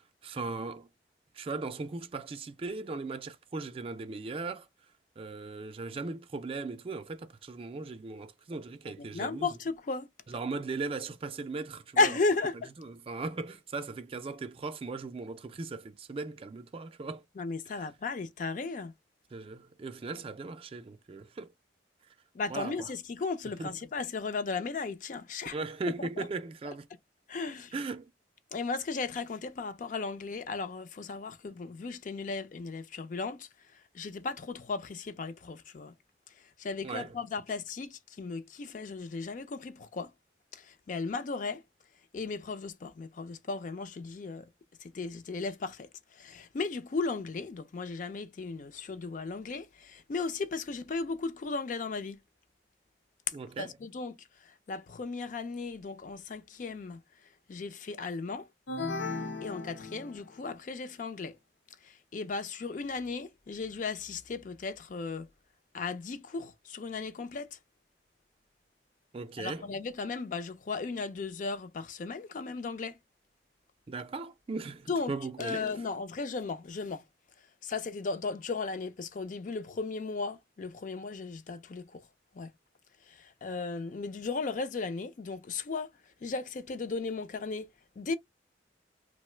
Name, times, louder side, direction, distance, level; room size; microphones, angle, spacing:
voice 1, 0.2-0.9 1.3-4.7 5.2-9.6 10.3-12.2 12.8-17.2 17.7-17.8 19.3-21.5 22.5-22.9 23.6-23.7 25.5-26.9 27.7-28.1 36.8-37.2 53.3-53.8 69.1-69.7 73.9-75.7, right 3 dB, 30° right, 0.3 m, -38 dB
voice 2, 9.0-10.1 12.0-12.7 17.4-18.9 22.3-25.5 26.0-26.3 27.3-27.7 28.5-33.5 33.9-35.9 36.6-40.1 40.5-41.6 42.1-44.5 44.9-45.9 46.2-52.2 53.6-54.2 54.7-57.0 57.5-58.5 59.4-61.3 62.1-65.3 65.7-67.5 69.4-73.0 74.9-75.1 75.4-77.0 77.6-82.0 82.3-82.5 83.2-85.9 86.2-87.7 88.0-88.1, left 4 dB, 45° left, 0.4 m, -35 dB
sound 1, 58.7-60.5, left 3 dB, 90° left, 0.6 m, -36 dB
3.0 x 2.0 x 3.1 m
head